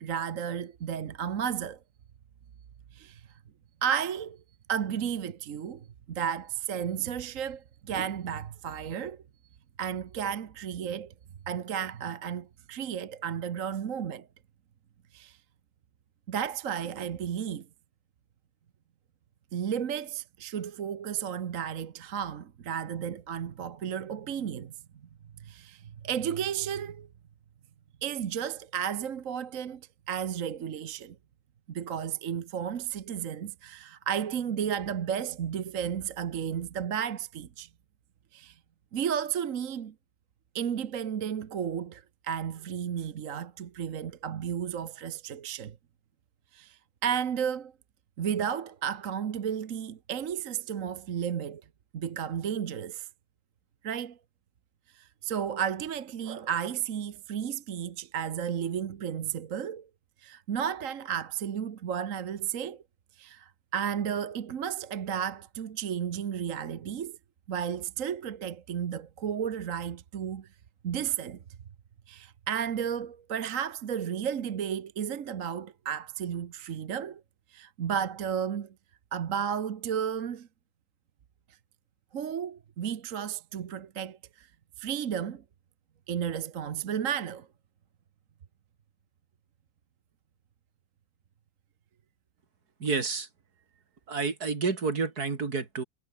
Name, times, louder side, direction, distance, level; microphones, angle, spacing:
voice 1, 0.0-1.8 2.9-3.2 3.8-4.4 4.7-9.2 9.8-11.1 11.5-14.3 15.1-15.4 16.3-17.7 19.5-24.7 25.4-27.1 28.0-31.2 31.7-37.7 38.3-38.6 38.9-39.9 40.5-45.8 46.5-47.7 48.2-51.6 51.9-53.1 53.8-54.2 54.9-59.9 60.2-62.8 63.2-67.2 67.5-70.5 70.8-71.4 72.1-77.2 77.5-78.7 79.1-80.5 82.1-84.5 84.8-85.4 86.1-87.5, right 8 dB, 60° right, 1.4 m, -33 dB
voice 2, 92.8-93.3 94.1-95.8, right 4 dB, 75° right, 3.3 m, -29 dB
omnidirectional pair, 1.6 m